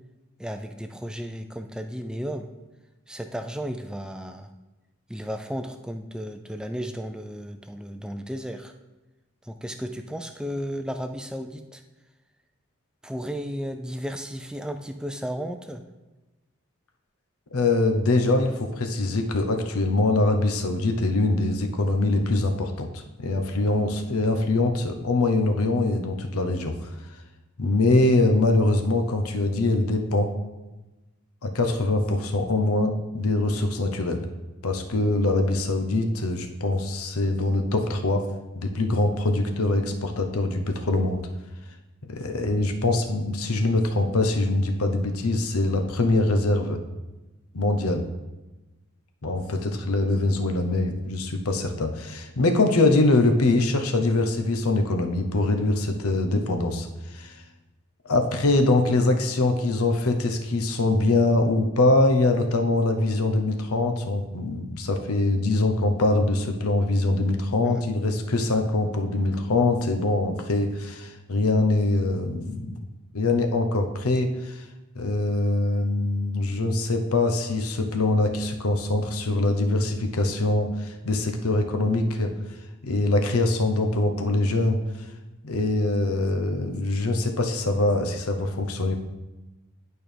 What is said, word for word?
Et avec des projets, comme tu as dit, Neom, cet argent, il va, il va fondre comme de, de la neige dans le, dans le, dans le désert. Donc, est-ce que tu penses que l'Arabie Saoudite pourrait diversifier un petit peu sa rente? Euh, déjà, il faut préciser qu'actuellement, l'Arabie Saoudite est l'une des économies les plus importantes et influence, et influente au Moyen-Orient et dans toute la région. Mais euh, malheureusement, comme tu as dit, elle dépend à quatre-vingts pour cent au moins des ressources naturelles. Parce que l'Arabie Saoudite, je pense, c'est dans le top trois des plus grands producteurs et exportateurs du pétrole au monde. Et je pense, si je ne me trompe pas, si je ne dis pas des bêtises, c'est la première réserve mondiale. Bon, peut-être le le Venezuela, mais je ne suis pas certain. Mais comme tu as dit, le, le pays cherche à diversifier son économie pour réduire cette euh, dépendance. Après, donc, les actions qu'ils ont faites, est-ce qu'ils sont bien ou pas? Il y a notamment la Vision deux mille trente. On- Ça fait dix ans qu'on parle de ce plan Vision deux mille trente. Ouais. Il ne reste que cinq ans pour deux mille trente. Et bon, après, rien n'est euh, rien n'est encore prêt. Euh, je ne sais pas si ce plan-là qui se concentre sur la diversification des secteurs économiques et la création d'emplois pour les jeunes, et euh, je ne sais pas si ça va, si ça va fonctionner.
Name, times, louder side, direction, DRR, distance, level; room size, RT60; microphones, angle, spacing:
voice 1, 0.4-2.5 3.1-4.5 5.1-8.7 9.4-11.8 13.0-15.8 67.6-67.8, equal, 5° right, 7 dB, 0.3 m, -34 dB
voice 2, 17.5-26.9 27.6-30.3 31.4-34.2 34.6-38.2 38.6-41.2 42.1-46.8 47.5-48.0 49.2-56.9 57.1-57.4 58.0-72.8 73.1-74.6 75.0-82.3 82.8-84.8 85.4-89.0, left 2 dB, 85° left, 5 dB, 0.8 m, -23 dB
11.0 x 4.5 x 3.4 m, 1.1 s
head